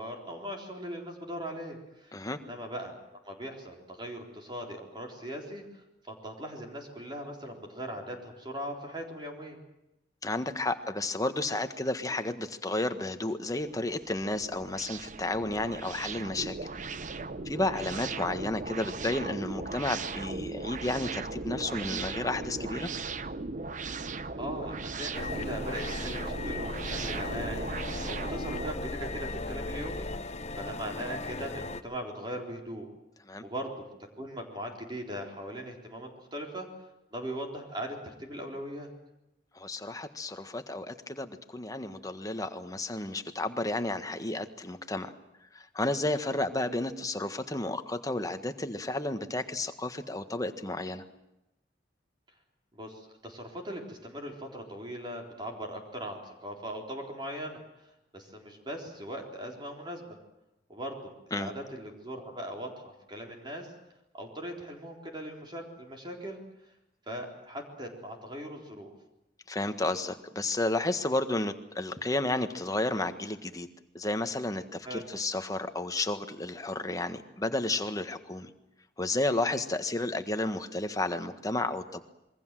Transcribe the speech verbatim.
أو نوع الشغل اللي الناس بتدوّر عليه. أها. إنما بقى لمّا بيحصل تغيُّر اقتصادي أو قرار سياسي، فأنت هتلاحظ الناس كلّها مثلًا بتغيّر عاداتها بسرعة في حياتهم اليومية. عندك حق، بس برضه ساعات كده في حاجات بتتغير بهدوء زي طريقة الناس أو مثلا في التعاون يعني أو حل المشاكل. في بقى علامات معينة كده بتبين إن المجتمع بيعيد يعني ترتيب نفسه من غير أحداث كبيرة؟ آه، لمّا تلاقي الناس كده بدأت تحل مشاكلهم بشكل عملي أو بتظهر نقد كده كده في الكلام اليومي، فده معناه كده إن المجتمع بيتغيّر بهدوء. تمام. وبرضه تكوين مجموعات جديدة حوالين اهتمامات مختلفة، ده بيوضّح إعادة ترتيب الأولويات. هو الصراحة التصرفات أوقات كده بتكون يعني مضللة أو مثلا مش بتعبر يعني عن حقيقة المجتمع. هو أنا إزاي أفرق بقى بين التصرفات المؤقتة والعادات اللي فعلا بتعكس ثقافة أو طبقة معينة؟ بُص، التصرفات اللي بتستمر لفترة طويلة بتعبّر أكتر عن ثقافة أو طبقة معيّنة، بس مش بس وقت أزمة أو مناسبة. وبرضه امم. العادات اللي جذورها بقى واضحة في كلام الناس أو طريقة حلمهم كده للمشار المشاكل، فحتى مع تغيُّر الظروف. فهمت قصدك، بس لاحظت برضو إن القيم يعني بتتغير مع الجيل الجديد، زي مثلا التفكير في السفر أو الشغل الحر يعني بدل الشغل الحكومي. وإزاي ألاحظ تأثير الأجيال المختلفة على المجتمع أو الطبقة؟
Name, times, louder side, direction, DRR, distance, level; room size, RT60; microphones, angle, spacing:
voice 1, 0.0-3.0 3.2-9.6 17.9-18.2 24.4-32.9 33.4-33.8 34.2-36.7 37.1-38.9 52.7-57.6 58.1-60.2 60.7-63.7 64.1-66.4 67.1-68.9 74.8-75.1, equal, 25° right, 1 dB, 4.0 m, -40 dB
voice 2, 10.2-16.6 17.4-22.9 33.3-33.4 39.5-45.1 45.5-51.0 61.3-61.5 69.5-73.7 73.9-78.5 79.0-82.0, left 2 dB, 20° left, 8 dB, 1.5 m, -32 dB
sound 1, 13.6-28.7, right 4 dB, 45° right, 0.9 m, -37 dB
sound 2, 25.1-31.8, left 2 dB, 40° left, 1.3 m, -37 dB
27.5 x 22.5 x 7.7 m, 0.89 s
head